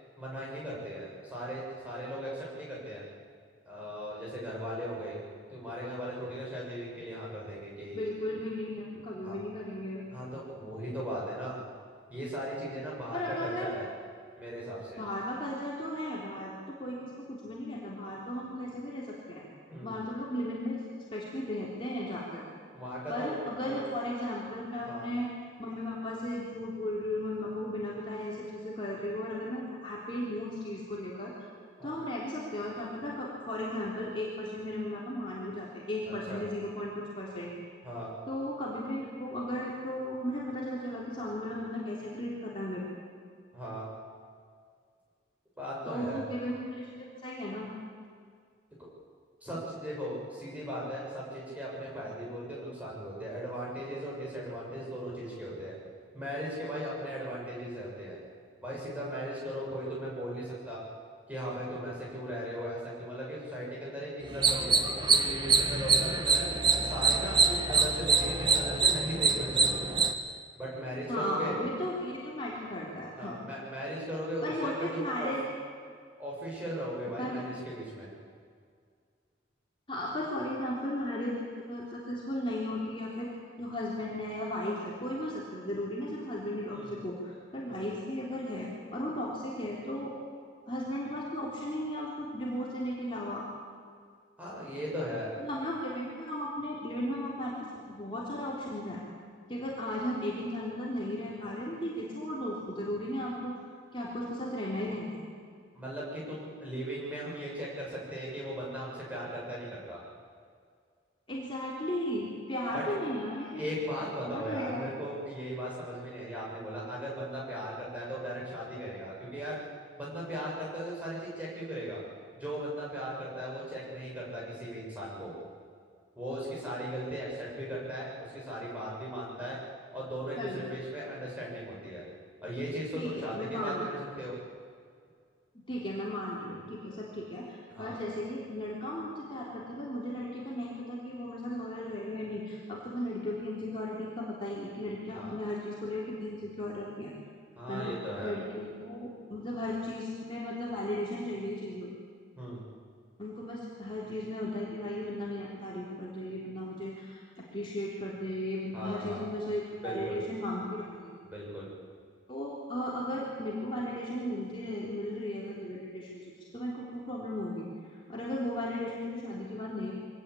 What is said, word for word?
मना नहीं करते हैं, सारे सारे लोग एक्सेप्ट नहीं करते हैं। जैसे घर वाले हो गए, तुम्हारे घर वाले थोड़ी ना शायद देवी के लिए हाँ कर देंगे कि बिल्कुल भी नहीं, हम कभी भी नहीं करेंगे। हाँ तो वही तो बात है ना, ये सारी चीजें ना बाहर का कल्चर है मेरे हिसाब से। बाहर का कल्चर तो है, बाहर तो कोई किसको कुछ भी नहीं कहता, बाहर तो हम कैसे भी रह सकते हैं, बाहर तो लोग लिविंग में स्पेशली रहते हैं जाकर। पर अगर फॉर एग्जाम्पल मैं अपने मम्मी पापा से झूठ बोल रही हूँ, मम्मी पापा को बिना बताए ये सब चीजें कर रही हूँ, और अगर मैं हैप्पी हूँ उस चीज को लेकर, तो हम रह भी सकते हैं। और क्या पता फॉर एग्जाम्पल एक परसेंट मेरे मम्मी पापा मान भी जाते हैं, एक परसेंट जीरो पॉइंट कुछ परसेंट, तो वो कभी भी वो अगर तो मुझे पता चल जाएगा कि सामने वाला बंदा कैसे ट्रीट कर रहा है मेरे को। हाँ बात तो तो है। लिविंग रिलेशनशिप सही है ना। देखो सब चीज- देखो सीधी बात है, सब चीज के अपने फायदे भी होते हैं, नुकसान भी होते हैं, एडवांटेजेस और डिसएडवांटेज दोनों चीज के होते हैं। मैरिज के भाई अपने एडवांटेजेस रहते हैं, भाई सीधा मैरिज करो, कोई तुम्हें बोल नहीं सकता कि हाँ भाई तुम ऐसे क्यों रह रहे हो, ऐसा क्यों, मतलब कि सोसाइटी के अंदर एक इज्जत बनी रहती है, किसी रिलीजन में लोग रहते हैं सारे ना उस नजर से देखेंगे, इस नजर से नहीं देखना चाहिए। बट मैरिज करोगे, हाँ ये तो ये तो मैटर करता है। हाँ मैरिज करोगे पर उस टाइम पे बोलते हैं कि तुम मैरिज, ऑफिशियल रहोगे भाई पर मैरिज के बीच में। हाँ पर फॉर एग्जाम्पल मैरिज अगर सक्सेसफुल नहीं होती, या फिर जो हस्बैंड है या वाइफ है, कोई भी हो सकता है, जरूरी ना सिर्फ हस्बैंड ही हम्म। टॉक्सिक हो, पर वाइफ भी अगर है और वो टॉक्सिक है, तो हस्बैंड के पास कोई ऑप्शन ही नहीं है उसको डिवोर्स देने के अलावा। हाँ ये तो है। तो हम लोग लिविंग में हम अपने लिविंग में हम अपने आपके बहुत सारे ऑप्शंस हैं कि अगर आज हम एक इंसान के साथ नहीं रह पा रहे तो ठीक है, छोड़ दो उसको, जरूरी नहीं आपको कि आपको उसके साथ रहना ही रहना है। मतलब कि तुम लिविंग में हम ये चेक कर सकते हैं कि वो बंदा हमसे प्यार करता नहीं करता। एग्जैक्टली exactly, प्यार बट भी नहीं यार, एक बात बताओ बहुत यार, मेरे को यही बात समझ में नहीं आ रही, आपने बोला अगर बंदा प्यार करता है तो डायरेक्ट शादी करेगा, क्योंकि यार बंदा प्यार करता है तो सारी चीज चेक क्यों करेगा। जो बंदा प्यार करता है वो चेक नहीं करता किसी भी इंसान को, वो उसकी सारी गलतियां एक्सेप्ट भी करता है, उसकी सारी बात भी मानता है, और दोनों एक दूसरे के बीच में अंडरस्टैंडिंग होती है, और ये चीज तो तुम ठीक है शादी के बाद भी हाँ, कर सकते हो। ठीक है मैं मान रही हूँ, ठीक है सब ठीक है। पर हाँ जैसे कि लड़का मुझसे प्यार करता है, पर मुझे लड़के का नहीं पता कि वो मेरे साथ लॉयल रहेगा या नहीं। अब तुम्हें लड़कियों की इनसिक्योरिटी का पता ही है कि लड़कियां हाँ अपने हर चीज को लेकर कितनी इनसिक्योर रहती हैं, है हाँ ना। ये तो है। लड़कियों को मतलब हर चीज में मतलब वैलिडेशन चाहिए ही चाहिए होता है। हम्म। उनको बस हर चीज में होता है कि भाई ये बंदा मेरी तारीफ कर दे, ये बंदा मुझे अप्रिशिएट कर दे, ये हाँ हर चीज हाँ में बस एक बिल्कुल वैलिडेशन मांगती रहती है। बिल्कुल। तो अ, अगर मेरे को वैलिडेशन मिलती रहे मिल रही है अगर लिव इन रिलेशनशिप से, तो मेरे को क्यों प्रॉब्लम होगी। और अगर वो वैलिडेशन मुझे शादी के बाद नहीं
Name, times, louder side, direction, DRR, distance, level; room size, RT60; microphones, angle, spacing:
voice 1, 0.2-3.0 3.7-5.2 5.5-8.0 9.2-9.4 10.1-11.6 12.1-13.9 14.4-15.0 19.7-20.0 22.7-23.4 23.7-23.9 24.9-25.1 31.8-32.0 36.0-36.4 37.8-38.1 43.5-43.9 45.6-46.3 48.8-48.9 49.4-55.7 56.1-58.2 58.6-60.8 61.3-69.9 70.6-71.6 72.5-72.6 73.1-75.3 76.2-78.1 86.7-86.9 87.7-87.8 94.4-95.4 105.7-110.0 112.7-113.0 113.6-119.6 120.0-122.0 122.3-125.3 126.2-129.6 129.9-132.0 132.4-134.3 137.7-138.0 145.1-145.3 147.6-148.4 152.4-152.6 158.7-159.3 159.8-160.2 161.2-161.7, equal, 10° right, -5 dB, 7.3 m, -38 dB
voice 2, 7.9-10.1 13.1-13.7 15.0-19.4 19.8-20.8 21.1-22.4 23.1-25.3 25.6-31.3 31.8-37.5 38.3-42.8 45.9-47.7 71.1-73.4 74.4-75.4 77.2-77.4 79.9-81.4 81.7-83.3 83.6-90.1 90.7-93.4 95.4-97.6 97.9-99.0 99.5-103.5 103.9-105.1 111.3-113.6 114.3-114.8 130.4-130.6 132.9-133.8 135.5-147.1 147.7-147.9 148.2-151.9 153.2-157.2 157.5-161.1 162.3-167.7 168.1-169.9, left 1 dB, 25° left, -5 dB, 3.7 m, -36 dB
Sound of a squirrel chirping in Bengaluru, 64.3-70.1, right 4 dB, 25° right, 1.3 m, -26 dB
24.5 x 19.0 x 8.6 m, 2.1 s
head